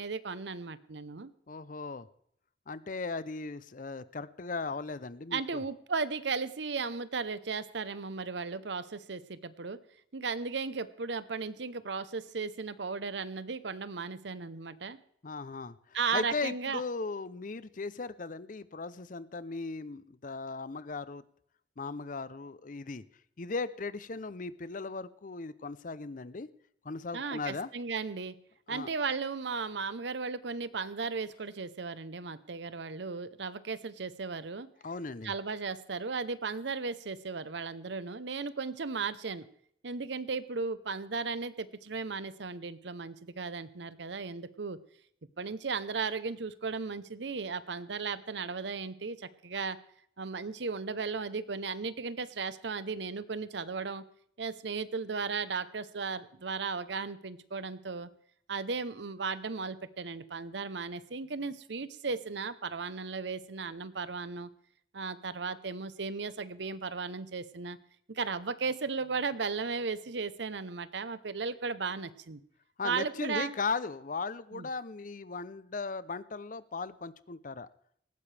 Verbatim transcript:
అనేది కొన్నాననమాట నేను. ఓహో! అంటే అది స్ ఆహ్, కరెక్ట్‌గా అవ్వలేదండి అంటే మీకు? ఉప్పు అది కలిసి అమ్ముతారు చేస్తారేమో మరి వాళ్ళు ప్రాసెస్ చేసేటప్పుడు. ఇంక అందుకే ఇంకెప్పుడు అప్పటినుంచి ఇంక ప్రాసెస్ చేసిన పౌడర్ అన్నది కొనడం మానేశాననమాట. ఆహా! ఆ అయితే రకంగా ఇప్పుడు మీరు చేశారు కదండీ! ఈ ప్రాసెస్ అంతా మీ త అమ్మగారు, మామగారు ఇది. ఇదే ట్రెడిషన్ మీ పిల్లల వరకు ఇది కొనసాగిందండి? ఆ! కొనసాగుతున్నదా? ఖచ్చితంగా అండి. ఆ! అంటే వాళ్ళు మా మామగారు వాళ్ళు కొన్ని పంచదార వేసి కూడా చేసేవారండి. మా అత్తయ్య గారు వాళ్ళు రవ్వ కేసరి చేసేవారు. అవునండి. చాలా బా చేస్తారు. అది పంచదార వేసి చేసేవారు వాళ్ళందరూను. నేను కొంచెం మార్చాను. ఎందుకంటే ఇప్పుడు పంచదార అనేది తెప్పించడమే మానేసామండి ఇంట్లో. మంచిది కాదంటున్నారు కదా! ఎందుకు ఇప్పటి నుంచి అందరి ఆరోగ్యం చూసుకోవడం మంచిది. ఆ పంచదార లేకపోతే నడవదా ఏంటి? చక్కగా ఆహ్, మంచి ఉండ బెల్లం అది కొన్ని అన్నిటికంటే శ్రేష్టం అది నేను కొన్ని చదవడం, ఆహ్, స్నేహితుల ద్వారా డాక్టర్స్ ద్వా ద్వారా అవగాహన పెంచుకోవడంతో అదే హ్మ్, వాడడం మొదలుపెట్టానండి. పంచదార మానేసి ఇంక నేను స్వీట్స్ చేసినా, పరమాన్నంలో వేసిన అన్నం పరమాన్నం, ఆహ్, తర్వాతేమో సేమియా సగ్గుబియ్యం పరమాన్నం చేసిన, ఇంకా రవ్వ కేసరిలో కూడా బెల్లమే వేసి చేశాననమాట. మా పిల్లలకి కూడా బా నచ్చింది. ఆ! వాళ్ళకి కూడా నచ్చింది. కాదు. వాళ్ళు హ్మ్. కూడా మీ వంట వంటల్లో పాలు పంచుకుంటారా?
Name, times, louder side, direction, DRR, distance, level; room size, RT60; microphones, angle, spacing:
voice 1, 0.0-1.3 5.3-9.8 10.1-15.0 15.9-16.8 27.1-28.4 28.7-34.7 35.2-39.5 39.8-44.8 45.4-49.8 50.2-54.0 54.4-58.1 58.5-64.5 64.9-67.8 68.1-72.4 72.8-73.5 74.5-74.7, right 4 dB, 70° right, 14 dB, 0.8 m, -36 dB
voice 2, 1.5-2.1 2.7-5.6 15.2-15.8 16.1-21.2 21.8-23.0 23.4-26.5 26.8-27.7 28.7-28.9 34.8-35.3 72.8-77.7, left 4 dB, 45° left, 16 dB, 0.6 m, -37 dB
18.5 x 15.0 x 3.4 m, 0.68 s
head